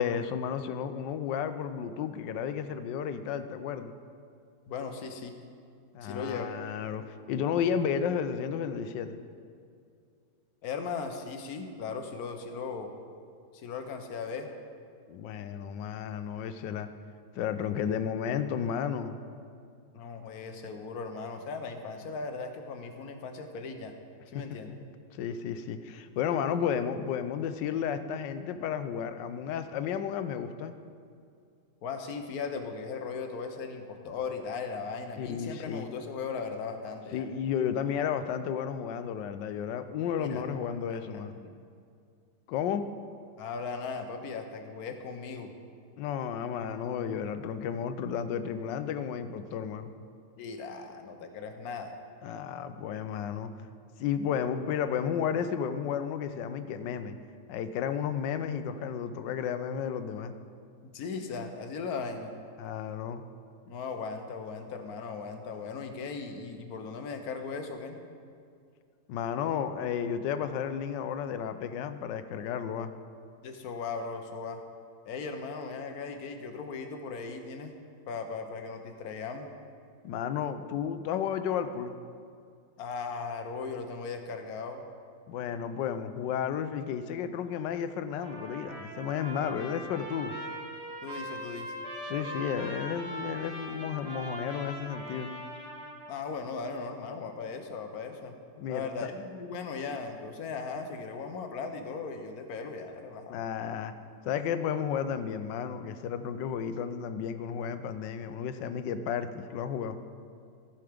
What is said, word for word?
Eso, mano, si uno, uno jugaba por Bluetooth, que era de que servidores y tal, ¿te acuerdas? Bueno, sí, sí. Sí lo llevo. Claro. Y tú no veías Vegeta setecientos treinta y siete. Hermano, sí, sí, claro, sí lo, sí lo, sí lo alcancé a ver. Bueno, mano, ese era, ese era tronquete de momentos, mano. No, juegue seguro, hermano. O sea, la infancia, la verdad es que para mí fue una infancia feliz ya. ¿Sí me entiendes? Sí, sí, sí. Bueno, mano, podemos, podemos decirle a esta gente para jugar Among Us. A mí Among Us me gusta. O así, fíjate, porque es el rollo de todo ese del impostor y tal, y la vaina. A mí Sí, siempre me gustó ese sí. juego, la verdad, bastante Sí, ya. y yo, yo también era bastante bueno jugando, la verdad. Yo era uno de los Mira, mejores jugando eso, mano. imagínate. ¿Cómo? Habla nada, papi, hasta que juegues conmigo. No, ah, mano, yo era tronque monstruo, tanto de tripulante como de impostor, mano. Mira, no te crees nada. Ah, pues, mano. Sí, podemos, mira, podemos jugar ese y podemos jugar uno que se llama y que meme. Ahí crean unos memes y toca, nos toca crear memes de los demás. Sí, sa, así es la vaina. Ah, no. No aguanta, aguanta, hermano, aguanta. Bueno, ¿y qué? ¿Y, y, y por dónde me descargo eso, qué? Mano, eh, yo te voy a pasar el link ahora de la A P K para descargarlo, ah. Eso va, bro, eso va. Ey, hermano, ven acá, ¿y qué? ¿Y qué otro jueguito por ahí tienes para pa, pa pa que nos distraigamos? Mano, ¿tú, tú has jugado yo al pool? Ah, bro, yo lo tengo ahí descargado. Bueno, podemos jugarlo. El que dice que tronque más es Fernando, pero mira, ese man es malo, él es suertudo. Tú dices, tú dices. Sí, sí, él, él es, él es moja- mojonero en ese sentido. Ah, bueno, dale, no, hermano, va para eso, va para eso. La Mira, verdad ta- es bueno ya. Entonces, ajá, si quieres jugamos a plata y todo, y yo te pelo ya, relajado. ah, ¿sabes qué podemos jugar también, mano? Que ese era tronque jueguito antes también, que uno jugaba en pandemia, uno que se llama Ike Party, ¿lo has jugado?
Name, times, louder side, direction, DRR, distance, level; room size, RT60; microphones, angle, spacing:
voice 1, 0.0-3.9 5.9-9.2 15.1-16.9 17.3-19.2 24.3-24.4 24.7-24.8 25.1-30.7 35.2-35.9 37.1-41.4 42.5-42.8 46.0-49.9 52.2-53.5 54.0-57.1 57.5-60.3 62.6-63.2 69.1-72.9 80.0-82.0 85.3-90.3 92.0-95.4 98.6-99.1 103.3-103.9 104.2-110.0, left 8 dB, 85° left, 10 dB, 1.3 m, -32 dB
voice 2, 4.7-5.3 6.0-6.6 10.6-12.9 13.5-14.5 19.9-23.9 24.3-24.7 31.8-37.3 40.2-41.5 43.4-45.6 50.4-51.9 60.9-62.3 63.7-68.0 73.4-74.6 75.1-77.7 78.1-79.5 82.8-84.8 91.0-91.7 96.1-98.3 98.7-103.4, left 5 dB, 65° left, 6 dB, 1.3 m, -38 dB
Trumpet, 88.2-96.2, right 1 dB, 40° right, 2.0 m, -41 dB
14.5 x 5.8 x 5.1 m, 2.4 s
omnidirectional pair, 1.9 m